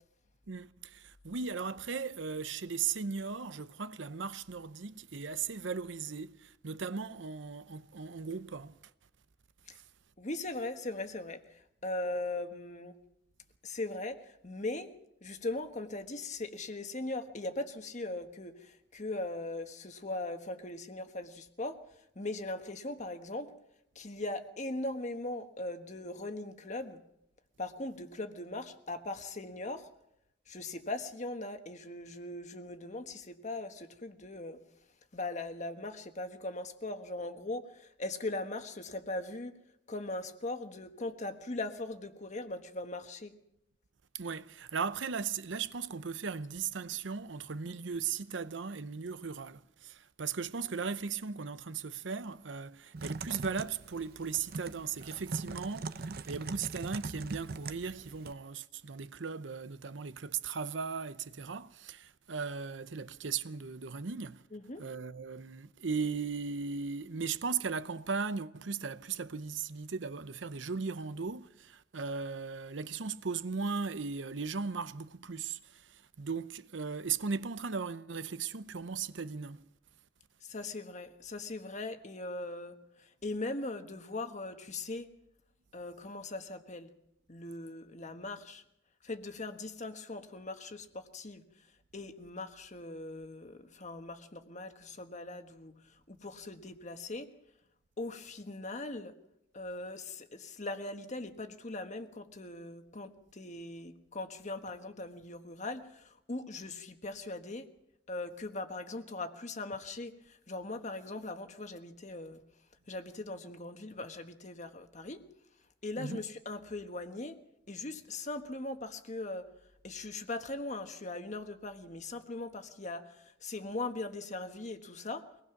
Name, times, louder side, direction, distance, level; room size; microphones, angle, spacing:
voice 1, 0.5-8.8 44.1-64.4 64.8-79.6 116.0-116.3, right 5 dB, 80° right, 0.8 m, -37 dB
voice 2, 10.2-13.0 13.6-14.9 15.2-21.8 22.1-23.5 23.9-27.0 27.6-29.9 30.5-34.6 35.1-39.6 39.9-43.3 64.5-64.8 80.4-85.1 85.7-86.9 87.3-88.6 89.0-91.4 91.9-95.7 96.1-97.3 98.0-99.1 99.5-107.7 108.1-112.4 112.9-115.2 115.8-117.4 117.7-119.5 119.8-125.3, left 2 dB, 40° left, 1.4 m, -40 dB
Typing, 52.9-58.3, right 3 dB, 55° right, 0.6 m, -41 dB
24.0 x 19.0 x 6.0 m
head